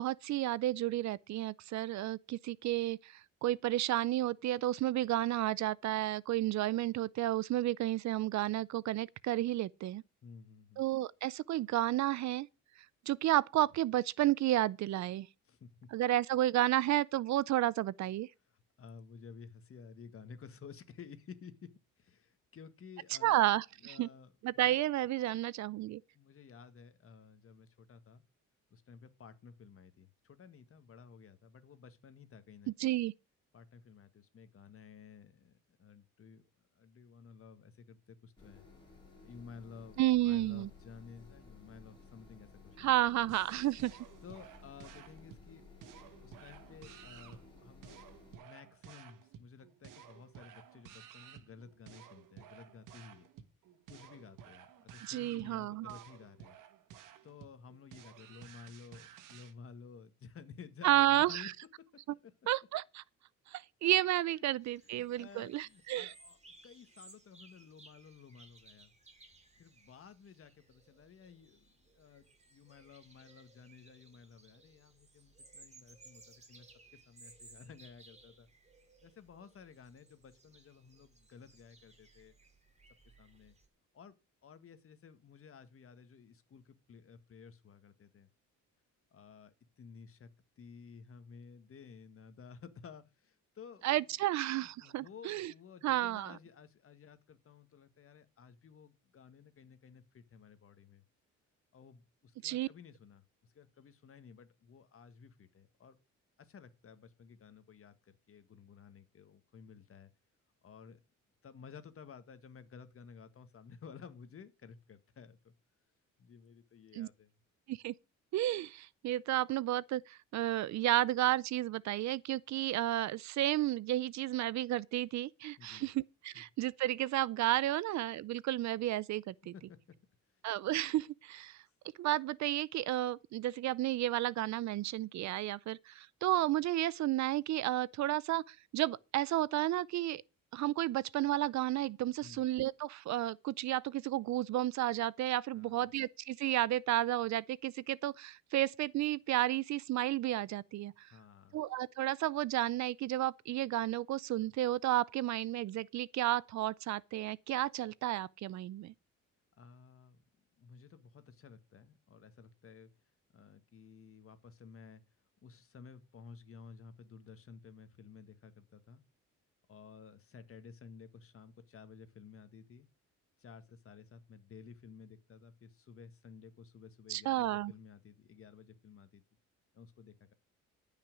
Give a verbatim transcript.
बहुत सी यादें जुड़ी रहती हैं अक्सर अ, किसी के कोई परेशानी होती है तो उसमें भी गाना आ जाता है, कोई एन्जॉयमेंट होता है उसमें भी कहीं से हम गाना को कनेक्ट कर ही लेते हैं। हुँ, हुँ, हुँ। तो ऐसा कोई गाना है जो कि आपको आपके बचपन की याद दिलाए? अगर ऐसा कोई गाना है तो वो थोड़ा-सा बताइए? अ, मुझे अभी हँसी आ रही है गाने को सोच के ही क्योंकि अ अच्छा! अ, बताइए मैं भी जानना चाहूँगी। मुझे याद है अ, जब मैं छोटा था, उस टाइम पे पार्टनर फ़िल्म आई थी। छोटा नहीं था, बड़ा हो गया था बट वो बचपन ही था कहीं न कहीं। जी। पार्टनर फ़िल्म आई थी, उसमें एक गाना है अ, do you a, do you वान्ना love ऐसे करके कुछ तो है। You my love, my love हुँ। जाने जाने माय लव समथिंग ऐसा कुछ है। हाँ, हाँ, हाँ। तो अ, द थिंग इज़ कि उस टाइम पे अ, हम लोग मैक्सिमम मुझे लगता है कि बहुत सारे बच्चे जो बचपन में ना गलत गाना ही सुनते हैं, गलत गाते ही हैं, कुछ भी गाते हैं। अगर जी, सुन भी लिया हाँ, तो गलत ही हाँ। गा रहे हैं। तो हम लोग ये गाते हैं लो मालो, लो मालो जाने जाने हाँ। मालो। ये मैं भी करती थी, अ, बिल्कुल। और अ, कई सालों तक हमने लो मालो, लो मालो गाया। फिर बाद में जाके पता चला अरे यार you a, you my love my love जाने जा यू माय लव है। अरे यार मुझे मुझे इतना एम्बैरेसिंग होता था कि मैं सबके सामने ऐसे ही गाना गाया करता था। तो ऐसे बहुत सारे गाने हैं जो बचपन में जब हम लोग गलत गाया करते थे सबके सामने और और भी ऐसे जैसे मुझे आज भी याद है जो स्कूल के प्ले अ, प्रेयर्स हुआ करते थे। अ, इतनी शक्ति हमें देना दाता तो अच्छा। वो वो जब भी मैं हाँ। आज आज आज याद करता हूँ तो लगता है यार आज भी वो गाने ना कहीं न कहीं न फिट है हमारे बॉडी में। और वो उसके बाद जी। कभी नहीं सुना, उसके बाद कभी सुना ही नहीं बट वो आज भी फिट है और अच्छा लगता है बचपन के गानों को याद करके गुनगुनाने को को भी मिलता है। और तब मज़ा तो तब आता है जब मैं गलत गाना गाता हूँ सामने वाला मुझे करेक्ट करता है तो। जी, मेरी तो ये याद है। ये तो आपने बहुत अ, यादगार चीज़ बताई है क्योंकि अ, सेम यही चीज़ मैं भी करती थी। जी। जिस तरीके से आप गा रहे हो ना, बिल्कुल मैं भी ऐसे ही करती थी। अब एक बात बताइए कि अ, जैसे कि आपने ये वाला गाना मेंशन किया या फिर तो मुझे ये सुनना है कि अ, थोड़ा-सा जब ऐसा होता है ना कि हम कोई बचपन वाला गाना एकदम से हुँ। सुन ले तो फ अ, कुछ या तो किसी को गूज़बम्प्स आ जाते हैं या फिर बहुत हाँ। ही अच्छी-सी यादें ताज़ा हो जाती है, किसी के तो फेस पे इतनी प्यारी-सी स्माइल भी आ जाती है। तो हाँ। अ, थोड़ा-सा वो जानना है कि जब आप ये गानों को सुनते हो तो आपके माइंड में एग्ज़ैक्टली क्या थॉट्स आते हैं? क्या चलता है आपके माइंड में? अ, मुझे तो बहुत अच्छा लगता है और ऐसा लगता है अ, कि वापस से मैं उस समय पहुँच गया हूँ जहाँ पे दूरदर्शन पे मैं फ़िल्में देखा करता था और सैटरडे संडे को शाम को चार बजे फ़िल्में आती थी। चार से साढ़े सात मैं डेली फ़िल्में देखता था, फिर सुबह संडे को सुबह-सुबह अच्छा। ग्यारह बजे फ़िल्में आती थी, ग्यारह बजे फ़िल्म आती थी, मैं उसको देखा कर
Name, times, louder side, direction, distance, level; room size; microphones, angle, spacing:
voice 1, 0.0-3.1 3.4-10.0 10.8-12.5 13.1-15.3 15.9-18.3 23.2-24.1 24.4-26.0 32.8-33.1 40.0-40.7 42.8-43.9 55.0-56.0 60.8-61.5 62.5-63.0 63.5-66.1 93.8-95.5 95.8-96.3 102.4-102.7 117.0-117.1 117.7-117.9 118.3-129.5 130.4-131.6 132.0-140.2 140.5-151.1 151.5-158.9 177.1-177.7, right 14 dB, 60° right, 0.5 m, -32 dB
voice 2, 10.2-10.8 15.4-15.9 18.5-23.5 23.8-24.8 26.1-28.2 28.7-32.9 33.5-36.4 36.7-38.7 39.2-40.0 40.2-42.9 44.2-45.6 46.2-48.0 48.4-53.3 53.9-56.6 57.2-61.5 61.8-61.9 62.2-62.3 64.8-66.4 66.6-68.9 69.6-78.5 79.0-82.3 83.2-83.5 83.9-88.3 89.1-90.3 90.6-94.1 94.6-101.0 101.7-105.9 106.4-110.1 110.6-111.0 111.4-115.5 116.2-117.3 125.6-125.9 126.3-126.4 129.5-129.8 142.2-142.4 145.5-145.9 151.1-151.6 159.6-160.2 160.6-162.9 163.3-165.0 165.4-169.0 169.7-172.9 173.4-179.2 179.7-180.3, left 6 dB, 45° left, 1.7 m, -54 dB
sound 1, 38.4-48.4, left 4 dB, 15° left, 6.3 m, -57 dB
sound 2, 43.3-59.5, right 9 dB, 80° right, 1.5 m, -55 dB
sound 3, 64.6-83.7, right 3 dB, 20° right, 2.6 m, -61 dB
13.0 x 5.9 x 6.3 m
cardioid pair, 105°, 31 cm